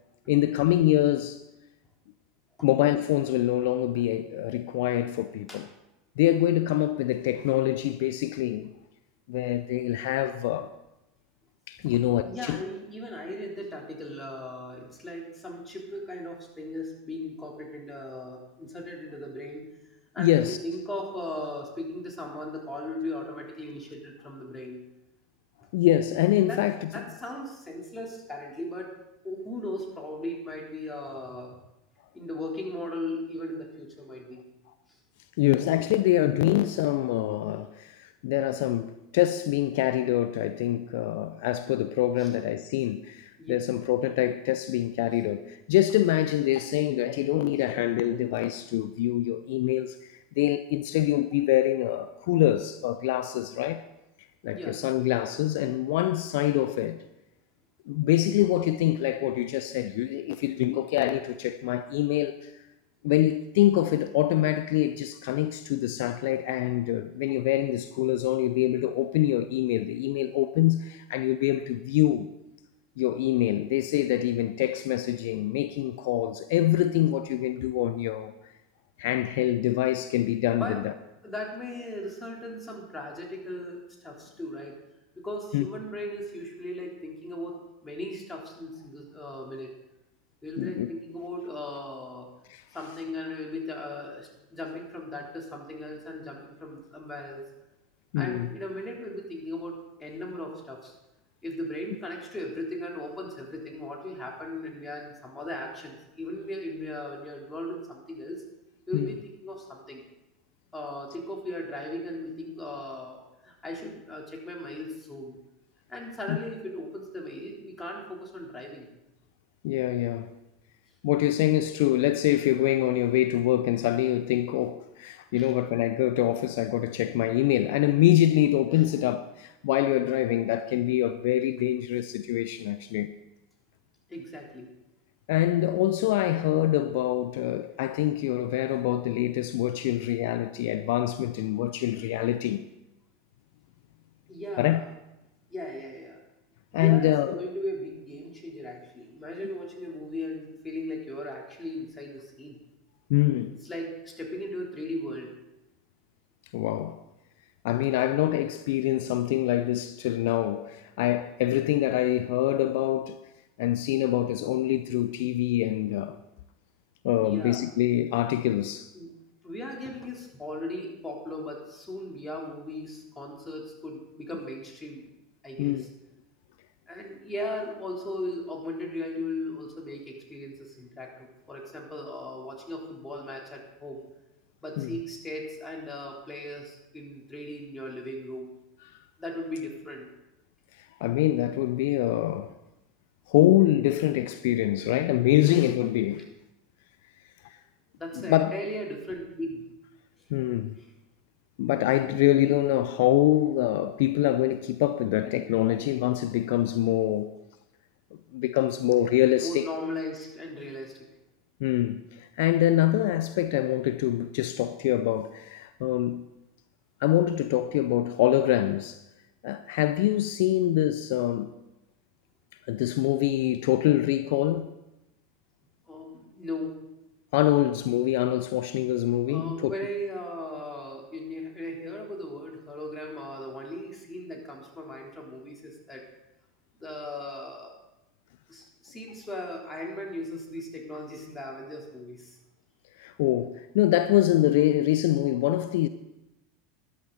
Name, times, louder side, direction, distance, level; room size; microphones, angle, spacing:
voice 1, 0.3-1.4 2.6-5.7 6.2-8.7 9.3-10.7 11.7-12.6 20.2-20.6 25.7-27.0 35.4-53.8 54.4-57.0 57.9-62.6 63.0-72.3 73.0-78.3 79.0-80.9 85.5-85.7 90.6-90.9 92.5-92.6 98.1-98.5 108.9-109.1 116.3-116.4 119.6-120.3 121.0-133.1 135.3-142.7 144.6-144.8 146.7-147.4 153.1-153.6 156.5-157.0 157.6-163.2 163.6-166.2 167.0-168.9 175.6-175.8 184.8-184.9 188.8-188.9 190.8-192.5 193.3-196.3 197.4-197.6 198.1-198.6 200.3-200.8 201.6-207.3 208.3-209.7 211.6-216.3 217.0-219.0 219.4-221.5 222.7-224.7 227.3-229.7 243.0-245.9, left 14 dB, 65° left, 0.4 m, -25 dB
voice 2, 12.3-19.6 20.1-24.9 26.4-26.6 26.9-28.9 29.2-31.6 32.1-34.4 42.2-42.3 43.4-43.7 54.5-54.8 80.6-80.8 81.2-84.8 85.2-87.6 87.8-89.7 90.4-92.3 92.7-97.4 98.2-100.9 101.4-108.4 108.9-109.2 109.4-110.0 110.7-115.4 115.9-118.9 125.3-125.5 134.1-134.7 144.3-144.9 145.5-146.2 146.7-152.6 153.6-155.4 167.1-167.7 169.0-169.1 169.4-175.1 175.4-175.9 176.9-184.1 184.6-188.5 189.2-190.1 198.0-199.7 200.8-200.9 209.4-211.1 225.9-226.7 229.3-236.0 236.7-237.7 238.5-242.4, left 1 dB, 15° left, 3.7 m, -37 dB
13.5 x 11.5 x 4.1 m
hypercardioid pair, 85°, 0 cm